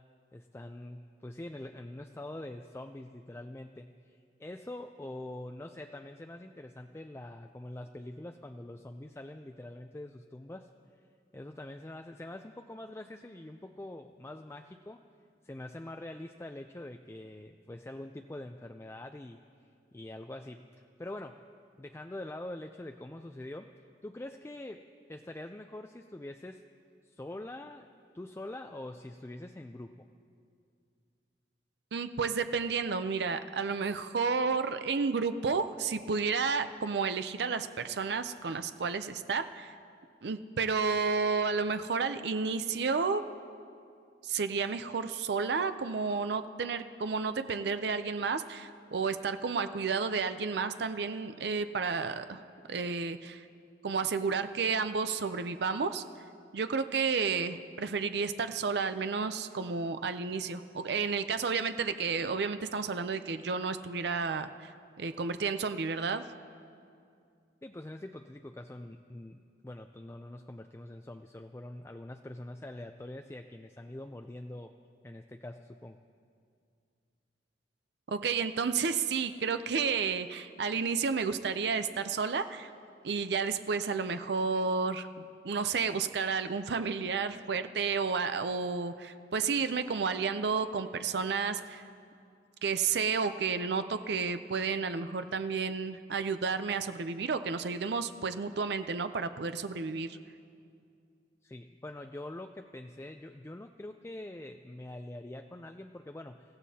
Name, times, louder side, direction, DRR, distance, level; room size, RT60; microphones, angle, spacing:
voice 1, 0.3-10.7 11.3-15.0 15.4-20.7 21.0-21.4 21.8-23.7 24.0-26.6 27.0-27.9 28.1-30.1 67.6-74.7 75.0-76.0 101.4-106.6, left 1 dB, 15° left, 5 dB, 0.3 m, -44 dB
voice 2, 31.9-39.7 40.2-43.2 44.2-52.4 52.7-53.4 53.8-56.0 56.5-64.7 65.0-66.2 78.1-82.7 83.0-91.8 92.6-100.2, right 5 dB, 70° right, 10 dB, 0.5 m, -31 dB
29.5 x 16.0 x 2.8 m, 2.4 s
head